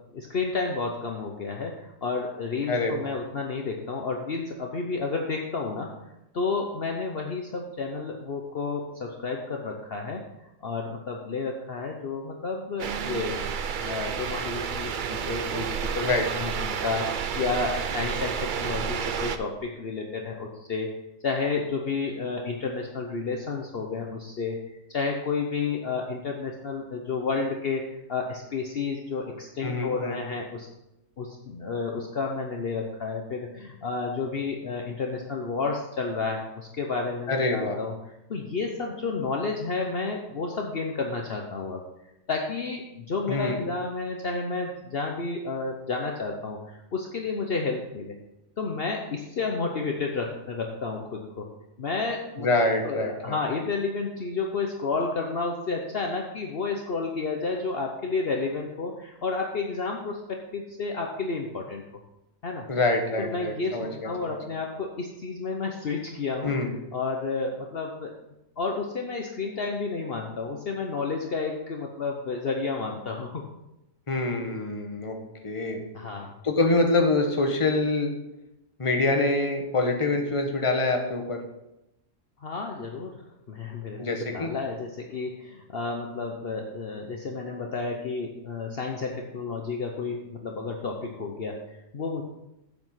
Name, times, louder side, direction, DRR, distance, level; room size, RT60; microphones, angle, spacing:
voice 1, 0.1-5.9 6.3-10.2 10.6-13.4 13.8-16.1 16.3-20.9 21.2-24.6 24.9-27.8 28.1-30.7 31.2-37.9 38.3-41.8 42.3-48.1 48.6-51.5 51.8-52.5 52.8-61.8 62.4-62.7 63.2-66.5 66.9-68.1 68.6-73.4 75.9-76.3 82.4-84.0 84.3-92.2, left 4 dB, 50° left, 1 dB, 1.1 m, -31 dB
voice 2, 2.7-3.1 16.0-16.2 29.6-30.2 37.3-37.8 43.3-43.6 52.4-53.4 62.7-64.3 66.4-66.7 74.1-75.2 75.4-75.8 76.4-78.1 78.8-81.4 84.0-84.5, left 2 dB, 25° left, 3 dB, 1.2 m, -25 dB
quarry near by, 12.8-19.4, right 7 dB, 50° right, 0.6 m, -30 dB
7.7 x 7.6 x 5.7 m, 0.90 s
omnidirectional pair, 1.4 m